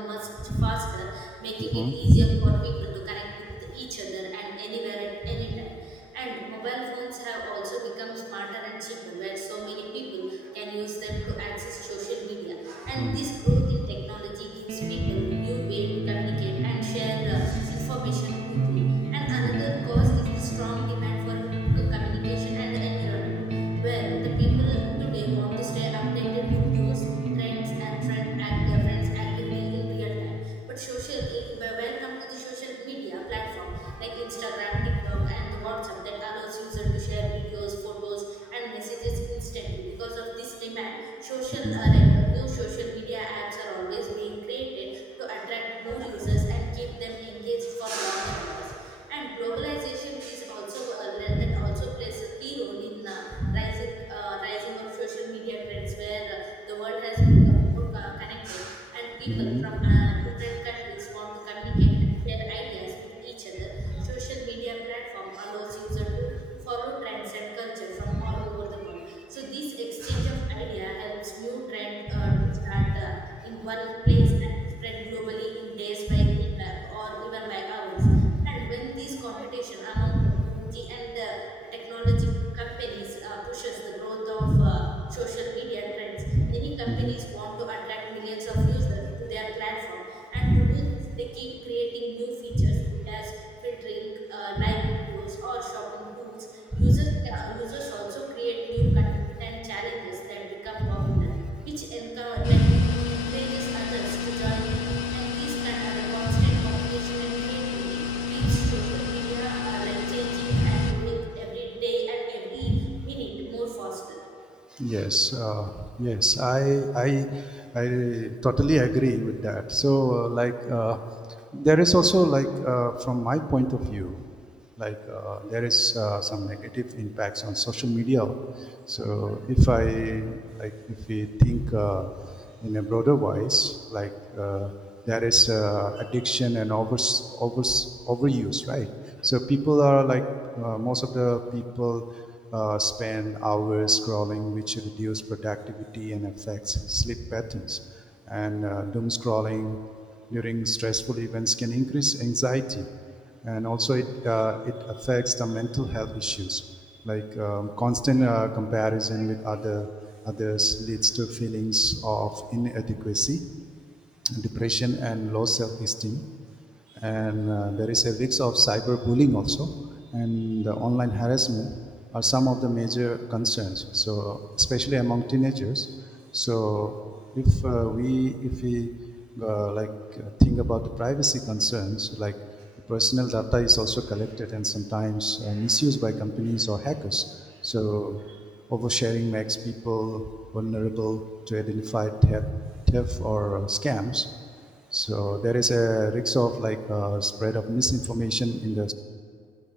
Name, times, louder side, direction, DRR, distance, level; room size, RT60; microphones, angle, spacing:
voice 1, 0.0-42.0 42.3-57.2 57.4-61.9 62.2-66.4 66.6-72.4 72.6-73.1 73.4-74.5 74.8-78.1 78.4-80.2 80.4-82.3 82.5-84.8 85.1-86.2 86.5-90.8 91.2-92.8 93.0-101.3 101.6-102.6 103.1-114.2 131.0-131.2 132.5-132.7 135.9-136.3 154.2-154.3 154.9-155.2 155.5-156.5 156.8-157.1 166.9-167.2 170.0-170.8 182.6-182.7 184.2-184.4 185.4-185.7 188.3-188.4, right 3 dB, 70° right, 0 dB, 1.6 m, -35 dB
voice 2, 1.6-2.6 5.2-5.4 11.1-11.2 13.0-13.8 15.0-15.1 17.2-17.5 19.4-20.2 21.7-22.0 24.1-24.8 26.5-26.6 28.5-28.9 34.7-35.3 36.8-37.3 41.6-42.3 46.2-46.6 51.3-51.7 53.4-53.6 57.2-57.7 59.3-60.1 61.7-62.2 63.6-64.1 65.9-66.2 68.1-68.4 70.1-70.5 72.1-73.0 74.1-74.4 76.1-76.4 78.0-78.5 79.3-79.4 80.0-80.3 82.0-82.4 84.4-84.8 86.3-86.5 86.9-87.1 88.5-88.9 90.4-90.8 92.5-92.9 96.7-97.2 98.8-99.1 100.8-101.3 102.4-102.9 104.4-104.5 104.9-105.0 106.3-106.7 108.4-108.7 110.5-111.0 112.6-112.9 114.8-121.0 121.5-124.2 124.8-128.3 128.6-130.7 131.1-132.1 132.6-134.7 135.1-138.9 139.2-140.2 140.6-142.0 142.5-147.8 148.3-149.8 150.3-152.9 153.4-154.7 155.0-156.6 157.0-159.9 160.3-163.4 164.2-166.2 167.0-169.7 170.1-171.7 172.1-175.9 176.3-176.9 177.3-178.9 179.4-182.3 182.9-187.3 187.6-188.2 188.7-190.2 190.5-191.2 191.5-192.4 192.9-194.3 194.9-198.9, right 1 dB, 5° right, 10 dB, 0.6 m, -24 dB
sound 1, 14.7-30.6, right 2 dB, 40° right, 1.2 m, -29 dB
sound 2, 102.4-110.9, left 6 dB, 75° left, 0.6 m, -30 dB
12.0 x 5.1 x 5.2 m, 2.3 s
hypercardioid pair, 45°, 16 cm